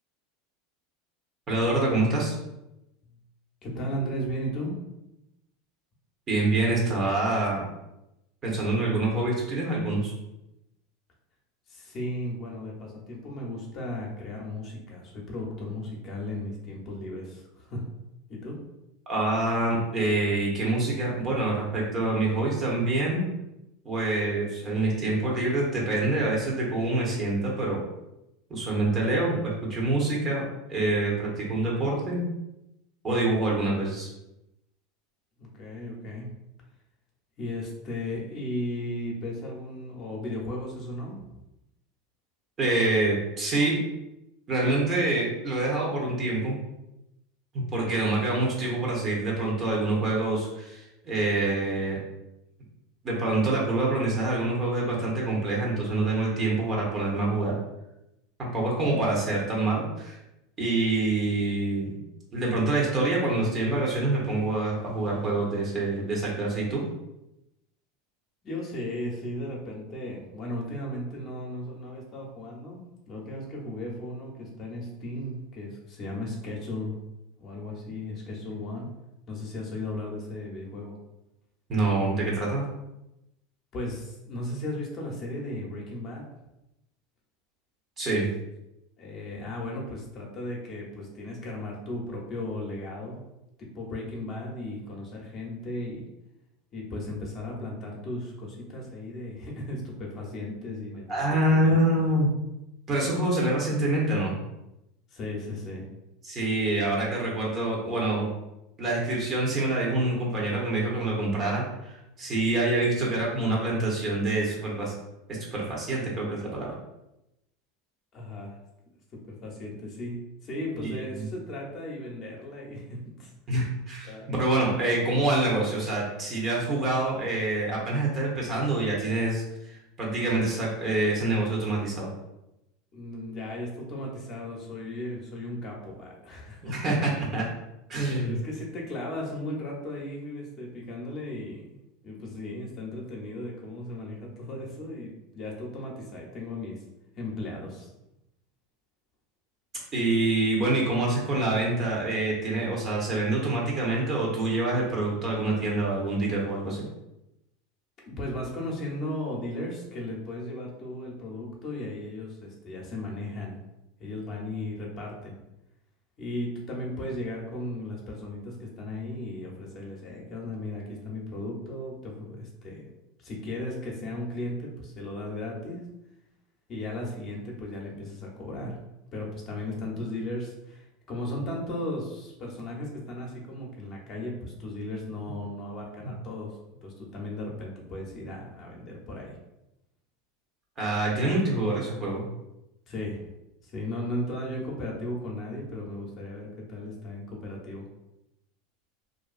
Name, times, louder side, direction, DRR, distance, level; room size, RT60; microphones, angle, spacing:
voice 1, 1.5-2.3 6.3-7.6 8.4-10.1 19.1-23.2 23.8-27.8 28.5-32.2 33.0-34.1 42.6-43.8 44.5-46.5 47.5-52.0 53.0-57.6 58.4-60.2 60.6-62.0 62.3-66.8 81.7-82.6 88.0-88.3 101.1-102.4 102.9-104.4 106.2-108.3 108.8-114.9 115.3-116.7 120.8-121.2 123.5-132.1 136.6-137.4 137.9-138.4 149.9-156.8 190.8-192.3, right 2 dB, 35° right, -4 dB, 1.0 m, -26 dB
voice 2, 3.6-4.7 11.7-17.8 18.3-18.6 35.4-36.3 37.4-41.2 58.6-58.9 68.4-77.0 77.4-78.9 79.3-81.0 83.7-86.2 89.0-93.2 93.6-96.1 96.7-101.8 105.1-105.8 118.1-118.6 119.1-120.2 120.4-123.3 124.0-124.3 132.9-136.9 138.3-146.8 147.2-147.9 158.0-163.6 164.0-165.4 166.2-172.8 173.2-175.8 176.7-178.8 179.1-189.4 192.9-193.2 193.6-197.9, left 1 dB, 40° left, -2 dB, 0.7 m, -36 dB
2.6 x 2.2 x 2.4 m, 0.89 s
hypercardioid pair, 100°, 0 cm